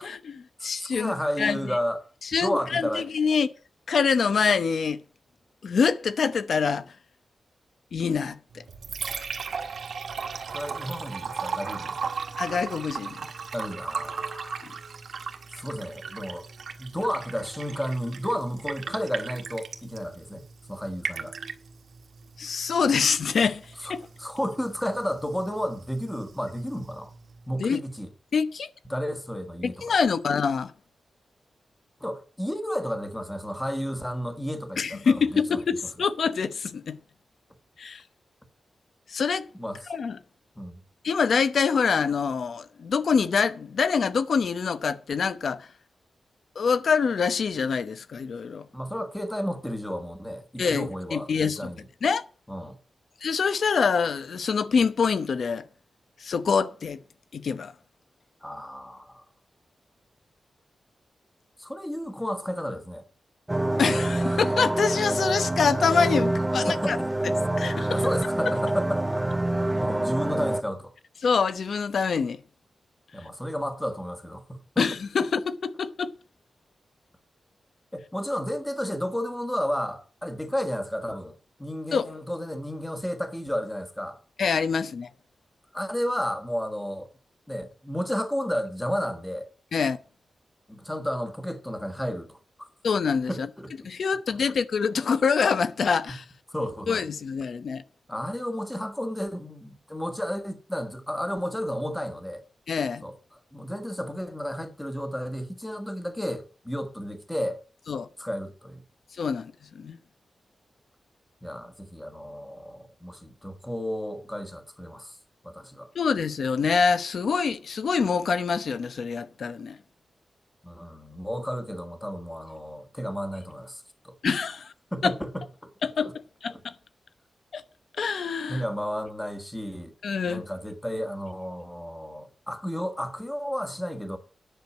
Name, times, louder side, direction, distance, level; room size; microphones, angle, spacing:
voice 1, 0.0-1.6 2.3-3.5 3.9-5.0 5.6-6.8 7.9-8.6 12.4-13.3 14.6-14.7 22.4-24.0 27.6-27.8 28.3-28.7 29.6-30.7 34.8-37.0 37.8-38.0 39.1-39.5 39.9-40.2 41.0-45.7 46.6-48.6 50.6-51.7 52.0-52.2 53.2-55.6 56.2-57.0 57.3-57.7 63.8-67.0 67.6-68.0 71.2-72.4 74.8-76.1 81.9-82.2 84.4-85.1 89.7-90.0 92.8-93.5 93.8-96.2 96.9-97.8 102.7-103.0 107.9-108.1 109.2-110.0 115.9-119.8 124.2-124.7 125.0-125.1 125.8-126.1 126.4-126.7 127.5-127.6 128.0-128.6 130.0-130.5, left 5 dB, 60° left, 0.8 m, -25 dB
voice 2, 0.6-2.0 2.4-3.1 10.5-12.1 13.5-14.8 15.5-16.5 16.8-21.3 23.8-27.1 27.5-28.1 28.9-29.9 32.0-35.6 39.6-39.8 40.5-40.8 48.7-51.9 52.5-52.8 58.4-59.2 61.6-63.0 66.7-67.1 67.9-69.1 69.8-70.9 73.1-74.8 77.9-84.2 85.7-87.1 87.5-89.5 90.7-92.7 93.3-93.7 96.1-96.2 96.5-97.1 98.1-102.4 103.0-103.1 103.5-107.6 108.2-108.8 111.4-115.1 115.4-115.9 120.6-124.1 124.9-125.7 126.0-126.1 126.5-126.6 128.5-129.9 130.3-134.2, equal, 5° left, 1.4 m, -32 dB
Liquid, 8.5-27.5, right 5 dB, 70° right, 1.5 m, -37 dB
sound 1, 63.5-70.6, right 1 dB, 10° right, 0.5 m, -26 dB
10.0 x 6.2 x 8.3 m
wide cardioid pair, 180°, 0 cm